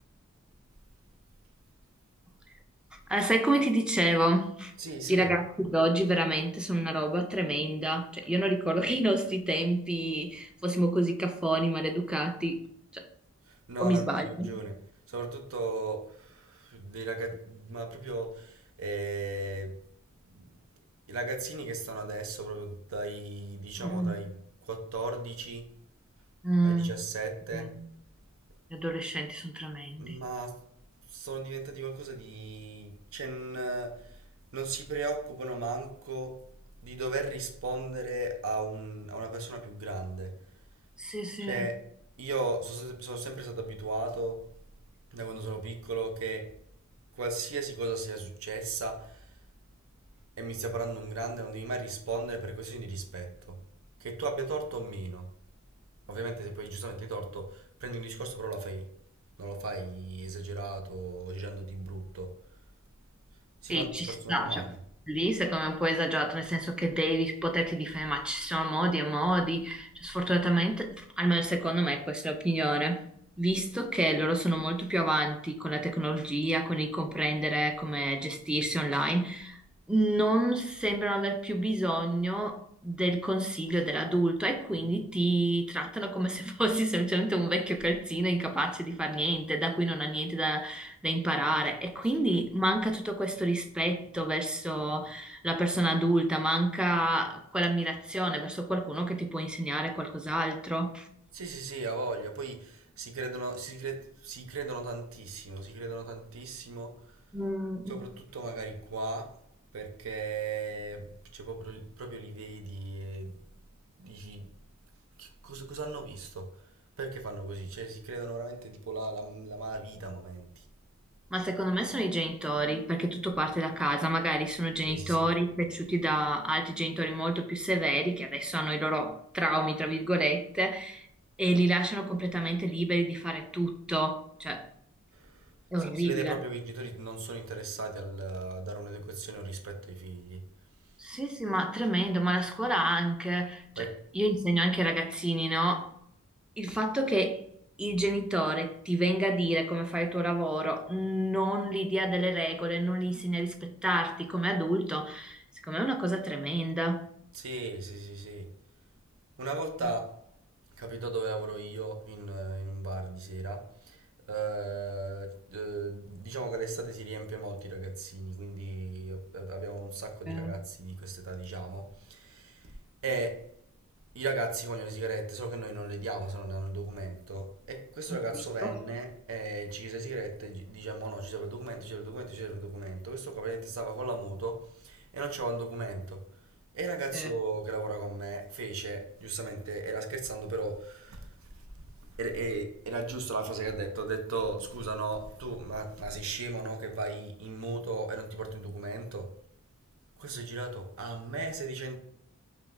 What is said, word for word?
Ah, sai come ti dicevo, Sì, i sì. ragazzi d'oggi veramente sono una roba tremenda. Cioè, io non ricordo che ai nostri tempi fossimo così caffoni, maleducati. Cioè, o No, mi no, hai sbaglio? ragione. Soprattutto dei ragazzi, ma proprio eh, i ragazzini che stanno adesso, proprio dai, diciamo, Mm, dai quattordici ai mm, diciassette, mm. Gli adolescenti sono tremendi. ma sono diventati qualcosa di... cioè, n- non si preoccupano manco di dover rispondere a, un- a una persona più grande. Sì, sì. Cioè, io sono, sono sempre stato abituato da quando sono piccolo che qualsiasi cosa sia successa e mi stia parlando un grande, non devi mai rispondere per questioni di rispetto. Che tu abbia torto o meno. Ovviamente se poi giustamente hai torto, prendi un discorso però lo fai, non lo fai esagerato o girandoti brutto. Si fa un Sì, ci discorso sta, cioè, normale. lì secondo me è un po' esagerato, nel senso che devi poterti difendere, ma ci sono modi e modi. Cioè, sfortunatamente, almeno secondo me, questa è l'opinione, visto che loro sono molto più avanti con la tecnologia, con il comprendere come gestirsi online, non sembrano aver più bisogno del consiglio dell'adulto e quindi ti trattano come se fossi semplicemente un vecchio calzino incapace di far niente, da cui non ha niente da da imparare e quindi manca tutto questo rispetto verso la persona adulta, manca quell'ammirazione verso qualcuno che ti può insegnare qualcos'altro. Sì, sì, sì, ha voglia. Poi si credono, si cre- si credono tantissimo, si credono tantissimo, Mm, soprattutto magari qua, perché c'è proprio, proprio li vedi e dici "Che cosa, cosa hanno visto? Perché fanno così? Cioè si credono veramente tipo la, la, la malavita a momenti. Ma secondo me sono i genitori, perché tutto parte da casa, magari sono Sì, sì, sì. genitori cresciuti da altri genitori molto più severi che adesso hanno i loro traumi, tra virgolette, e li lasciano completamente liberi di fare tutto, cioè è Sì, si vede proprio orribile. che i genitori non sono interessati al, a dare un'educazione o un rispetto ai figli. Sì, sì, ma tremendo, ma la scuola anche, cioè, Beh, io insegno anche ai ragazzini, no? Il fatto che il genitore ti venga a dire come fare il tuo lavoro, non gli dia delle regole, non gli insegna a rispettarti come adulto, secondo me è una cosa tremenda. sì, sì, sì, sì. Una volta capitò dove lavoro io, in, in un bar di sera, eh, eh, diciamo che l'estate si riempie molti ragazzini, quindi abbiamo un sacco di Eh, ragazzi di quest'età, diciamo, e i ragazzi vogliono le sigarette, solo che noi non le diamo se non hanno il documento. E questo ragazzo Giusto? venne e ci chiese le sigarette e ci- diciamo no, ci serve il documento, ci serve il documento, ci serve il documento. Questo qua praticamente stava con la moto e non c'aveva un documento. E il Eh, ragazzo che lavora con me fece, giustamente, era scherzando, però era, e- era giusta la frase che ha detto. Ha detto, scusa no, tu ma, ma sei scemo no, che vai in moto e non ti porti un documento? Questo è girato a me, stai dicendo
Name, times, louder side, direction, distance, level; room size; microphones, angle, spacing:
voice 1, 3.1-4.7 5.1-12.7 12.9-13.0 13.8-14.6 23.8-24.2 26.4-26.9 27.5-27.9 28.7-30.2 41.0-41.7 63.7-64.7 65.1-73.1 73.4-79.6 79.9-101.1 107.3-108.0 121.3-131.1 131.4-134.7 135.7-136.4 141.0-145.9 146.6-147.4 147.8-157.1 170.3-170.6 178.1-178.2 178.6-178.8 187.1-187.3, right 1 dB, 5° right, 0.4 m, -29 dB
voice 2, 4.8-5.3 13.5-14.7 15.1-19.8 20.3-20.5 21.1-24.3 24.6-25.7 26.6-27.7 30.0-30.6 31.1-34.2 34.5-36.4 36.8-40.3 41.5-41.8 42.2-44.5 45.1-46.5 47.2-49.2 50.4-53.6 54.0-55.3 56.1-58.9 59.4-62.3 63.6-64.7 101.3-106.9 107.9-109.4 109.7-113.3 114.0-114.5 115.2-116.5 117.0-120.5 124.9-125.3 135.2-135.4 136.0-140.4 143.8-144.0 157.3-158.5 159.4-160.2 160.8-172.7 173.0-173.5 174.1-186.2 186.7-191.5 191.8-191.9 192.2-199.3 200.2-202.0, right 3 dB, 80° right, 0.7 m, -36 dB
5.0 x 2.8 x 2.5 m
head